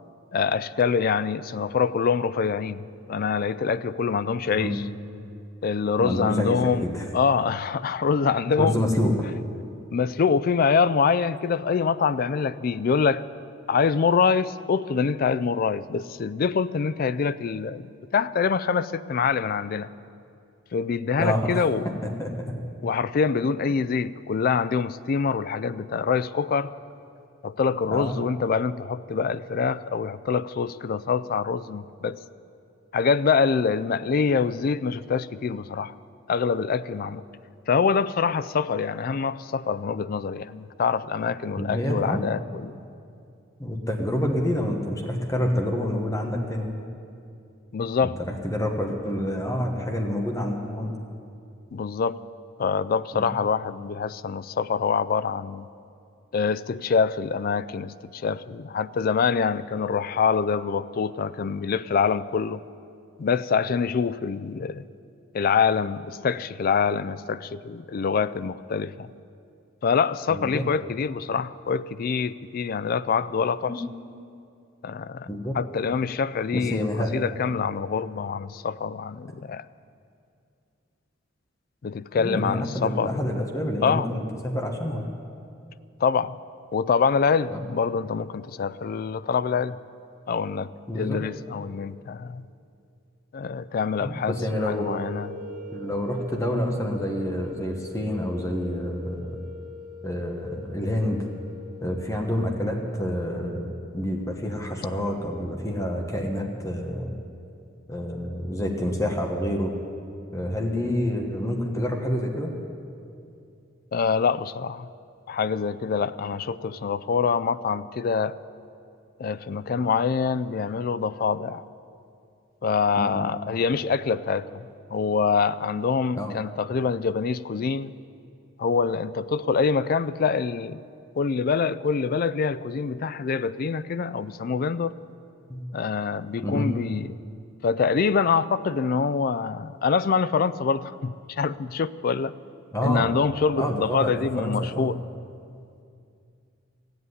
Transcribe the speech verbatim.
اشكال يعني سنغافوره كلهم رفيعين، انا لقيت الاكل كله ما عندهمش عيش. الرز عندهم اه الرز عندهم رز مسلوق مسلوق وفي معيار معين كده في اي مطعم بيعمل لك بيه، بيقول لك عايز مور رايس اطلب ان انت عايز مور رايس، بس الديفولت ان انت هيدي لك بتاع تقريبا خمس ست معالق من عندنا، فبيديها لك كده و... وحرفيا بدون اي زيت، كلها عندهم ستيمر والحاجات بتاع الرايس كوكر، يحط لك الرز آه. وانت بعدين تحط بقى الفراخ او يحط لك صوص كده صلصه على الرز بس. حاجات بقى المقليه والزيت ما شفتهاش كتير بصراحه، اغلب الاكل معمول. فهو ده بصراحه السفر يعني اهم ما في السفر من وجهه نظري، يعني تعرف الاماكن والاكل والعادات وال... والتجربه الجديده، ما انت مش رايح تكرر تجربه موجوده عندك تاني. بالظبط، انت رايح تجرب اه الحاجه اللي موجوده عندك. بالظبط، فده بصراحه الواحد بيحس ان السفر هو عباره عن استكشاف الاماكن، استكشاف حتى زمان يعني كان الرحاله زي ابن بطوطه كان بيلف العالم كله بس عشان يشوف العالم، يستكشف العالم، يستكشف اللغات المختلفه. فلا السفر ليه فوائد كتير بصراحه، فوائد كتير كتير يعني لا تعد ولا تحصى. حتى الامام الشافعي ليه قصيده كامله عن الغربه وعن السفر وعن بتتكلم عن السفر. احد الاسباب اللي اه ممكن تسافر عشانها طبعا، وطبعا العلم برضه انت ممكن تسافر لطلب العلم او انك تدرس او ان انت تعمل ابحاث في حاجه معينه. لو رحت دوله مثلا زي زي الصين او زي الهند، في عندهم اكلات بيبقى فيها حشرات او بيبقى فيها كائنات زي التمساح او غيره، هل دي ممكن تجرب حاجه زي كده؟ آه لا بصراحه حاجه زي كده لا. انا شفت في سنغافوره مطعم كده في مكان معين بيعملوا ضفادع، فهي مش اكله بتاعتهم، هو عندهم أوه. كان تقريبا الجابانيز كوزين، هو اللي انت بتدخل اي مكان بتلاقي ال... كل بلد كل بلد ليها الكوزين بتاعها زي باترينا كده او بيسموه فيندور آه بيكون بي فتقريبا اعتقد ان هو انا اسمع ان فرنسا برضه مش عارف انت شفت ولا آه. ان عندهم شوربه الضفادع دي من مشهور.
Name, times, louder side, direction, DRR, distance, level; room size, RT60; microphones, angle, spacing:
voice 1, 0.3-2.8 3.1-4.8 5.6-6.9 7.1-8.8 9.9-13.2 13.7-19.9 20.7-21.9 22.8-26.7 27.4-32.2 32.9-35.9 36.3-37.2 37.7-42.7 47.7-48.2 51.7-52.2 52.6-55.7 56.3-62.6 63.2-64.8 65.3-69.1 69.8-73.7 74.8-75.3 75.5-76.9 77.1-79.6 81.8-83.2 83.8-84.1 86.0-86.4 86.7-89.8 90.3-90.7 91.0-92.4 93.3-95.3 113.9-114.9 115.3-118.4 119.2-121.6 122.6-124.5 124.9-127.9 128.6-130.8 131.2-134.9 135.7-137.2 137.6-142.3 142.8-145.0, left 5 dB, 45° left, 16 dB, 0.3 m, -25 dB
voice 2, 6.0-7.0 8.6-9.1 21.2-21.7 22.2-22.5 27.9-28.2 41.6-42.2 43.6-46.7 48.3-51.0 53.1-53.3 70.3-70.6 73.7-73.8 75.3-75.6 76.5-77.2 82.2-85.0 87.5-87.6 90.9-91.2 94.0-95.0 95.7-99.5 100.0-101.2 101.8-107.2 107.9-109.7 110.3-112.5 123.0-123.2 126.1-126.4 135.5-135.6 136.4-136.7 142.7-143.1 143.6-144.9, left 1 dB, 15° left, 2 dB, 1.1 m, -28 dB
sound 1, 94.3-102.5, left 4 dB, 40° right, 1.4 m, -42 dB
15.5 x 7.9 x 9.6 m, 2.5 s
head